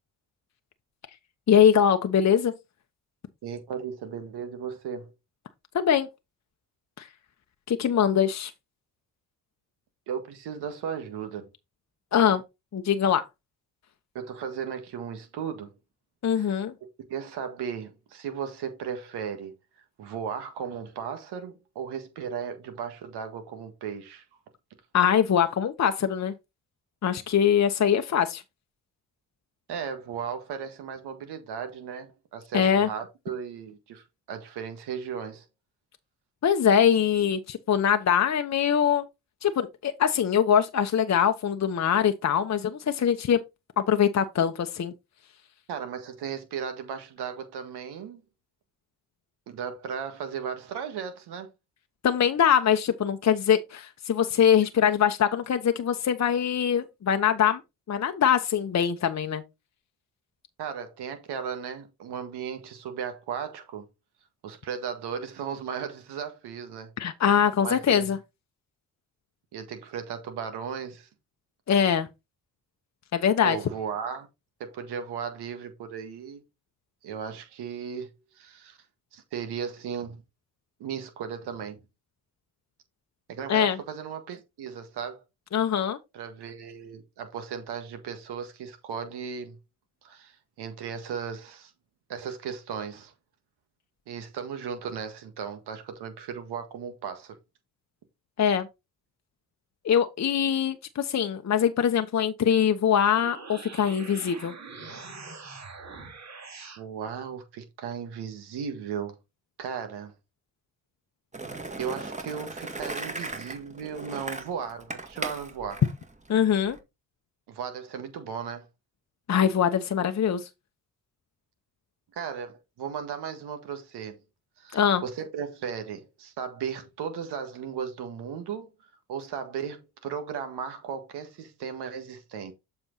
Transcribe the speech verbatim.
E aí, Glauco, beleza? E aí, Clarissa, beleza? E você? Tá bem. O que que mandas? Eu preciso da sua ajuda. Ah, diga lá. Eu tô fazendo aqui um estudo. Uhum. Eu queria saber se você prefere voar como um pássaro ou respirar debaixo d'água como um peixe. Ai, voar como um pássaro, né? Acho que essa aí é fácil. É, voar oferece mais mobilidade, né? Acesso É, rápido e dif- a diferentes regiões. pois é, e tipo, nadar é meio. Tipo, é, assim, eu gosto, acho legal o fundo do mar e tal, mas eu não sei se a gente ia aproveitar tanto assim. Cara, mas se você respirar debaixo d'água também, dá pra fazer vários trajetos, né? Também dá, mas tipo, não quer dizer. Se você respirar debaixo d'água, não quer dizer que você vai, vai nadar, vai nadar assim bem também, né? Cara, tem aquela, né? Um ambiente subaquático, os predadores são os maiores desafios, né? Ah, com Imagina, certeza. ia ter que enfrentar tubarões É, é ou verdade. voar. Você podia voar livre por aí. Eu acho que seria, assim, minha escolha também. É que, na verdade, eu É, tô fazendo uma pesquisa, sabe? aham. Pra ver a porcentagem de pessoas que escolhe entre essas, essas questões. E estamos juntos nessa, então. Acho que eu também prefiro voar como um pássaro. É. Eu, e, tipo assim, mas aí, por exemplo, entre voar ou ficar invisível. Voar ou ficar invisível? Cara, eu acho que eu ficaria invisível. Não, voar. Vou continuar no voar. Uhum. Voar deve ser muito bom, né? Ai, voar deve ser maravilhoso. Cara, vou mandar mais uma pra você. Ah, Você prefere saber todas as línguas do mundo ou saber programar qualquer sistema existente?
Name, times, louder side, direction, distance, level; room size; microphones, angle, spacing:
voice 1, 1.5-2.5 5.7-6.1 7.0-7.1 7.7-8.5 12.1-12.4 12.7-13.2 16.2-16.7 24.9-26.3 27.0-28.4 32.5-32.9 36.4-39.1 39.4-43.4 43.8-44.9 52.0-57.6 57.9-59.4 67.0-68.2 71.7-72.1 73.1-73.6 83.5-83.8 85.5-86.0 98.4-98.7 99.8-104.5 116.3-116.8 119.3-120.5 124.7-125.0, left 8 dB, 40° left, 0.9 m, -23 dB
voice 2, 3.4-5.1 10.1-11.5 14.1-15.7 16.3-16.5 17.1-19.5 20.0-24.2 29.7-35.4 45.7-48.2 49.5-51.5 60.6-63.8 64.4-66.9 67.6-68.0 69.5-71.1 73.4-74.3 74.6-76.4 77.0-78.1 78.4-78.8 79.1-80.2 80.8-81.8 83.3-85.2 86.1-89.6 90.0-91.7 92.1-93.1 94.1-97.4 106.8-109.2 109.6-110.1 111.8-115.8 117.5-118.7 122.1-124.2 124.6-128.7 129.1-132.5, right 7 dB, 70° right, 1.7 m, -36 dB
sound 1, 103.0-106.8, right 4 dB, 40° right, 2.3 m, -43 dB
Skateboard, 111.3-116.8, right 2 dB, 15° right, 2.0 m, -37 dB
7.3 x 4.3 x 4.0 m
hypercardioid pair, 45°, 41 cm